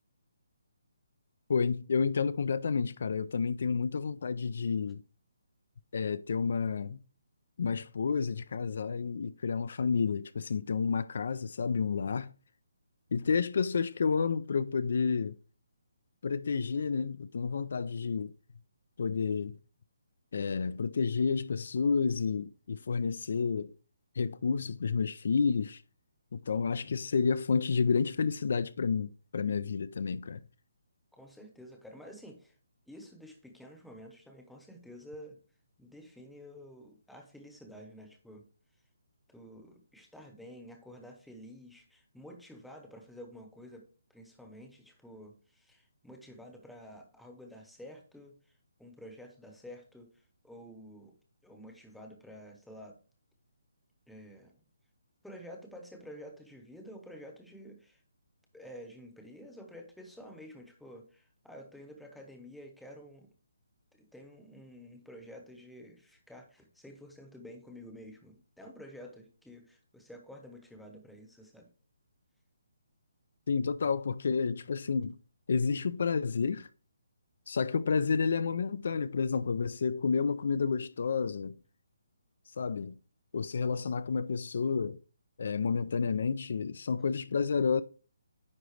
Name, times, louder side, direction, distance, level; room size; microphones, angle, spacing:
voice 1, 1.5-5.0 5.9-7.0 7.6-12.3 13.1-15.4 16.2-18.3 19.0-19.6 20.3-23.7 24.2-25.8 26.3-30.4 73.5-75.2 75.5-76.7 77.5-81.5 82.5-83.0 83.3-85.0 85.4-87.8, left 5 dB, 60° left, 0.3 m, -30 dB
voice 2, 31.1-32.5 32.9-35.4 35.8-38.5 39.3-48.4 48.8-50.1 50.4-51.1 51.4-53.0 54.1-54.5 55.2-58.0 58.5-63.3 63.9-71.7, equal, ahead, 0.8 m, -50 dB
9.7 x 3.8 x 3.2 m
hypercardioid pair, 165°, 0 cm